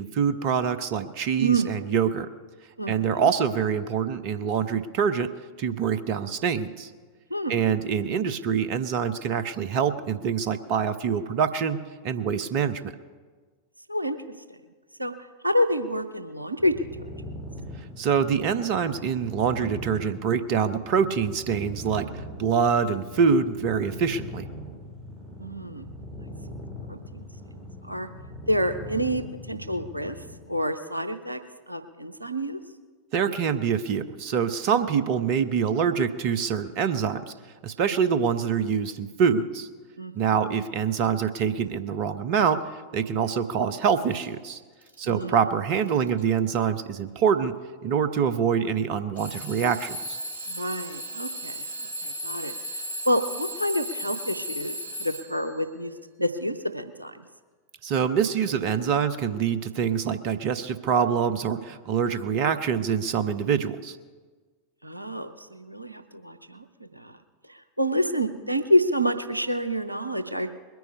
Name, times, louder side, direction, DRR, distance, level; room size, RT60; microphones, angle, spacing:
voice 1, 0.0-2.3 2.9-5.3 5.6-6.9 7.5-11.8 12.0-12.9 18.0-24.4 33.1-37.3 37.6-39.7 40.1-44.6 45.0-47.5 47.8-50.2 57.8-64.0, right 7 dB, 45° right, 13 dB, 0.7 m, -25 dB
voice 2, 1.4-1.8 2.8-3.3 7.3-7.6 13.9-14.2 15.0-15.1 15.4-16.8 25.4-25.9 26.2-26.3 26.9-27.2 27.8-28.1 28.5-30.2 30.5-31.4 31.7-32.6 37.8-37.9 40.0-40.1 45.0-45.4 50.5-51.7 52.0-55.9 56.2-57.2 64.8-67.2 67.5-70.5, equal, 85° right, 10 dB, 0.7 m, -28 dB
sound 1, 16.6-30.4, left 1 dB, 5° right, 5.4 m, -41 dB
Alarm / Clock, 44.1-44.3 44.8-45.2 45.8-46.2 47.1-47.2 49.2-55.6, equal, 80° left, 2.0 m, -36 dB
21.0 x 9.3 x 5.4 m, 1.5 s
figure-of-eight pair, 90°, 0 cm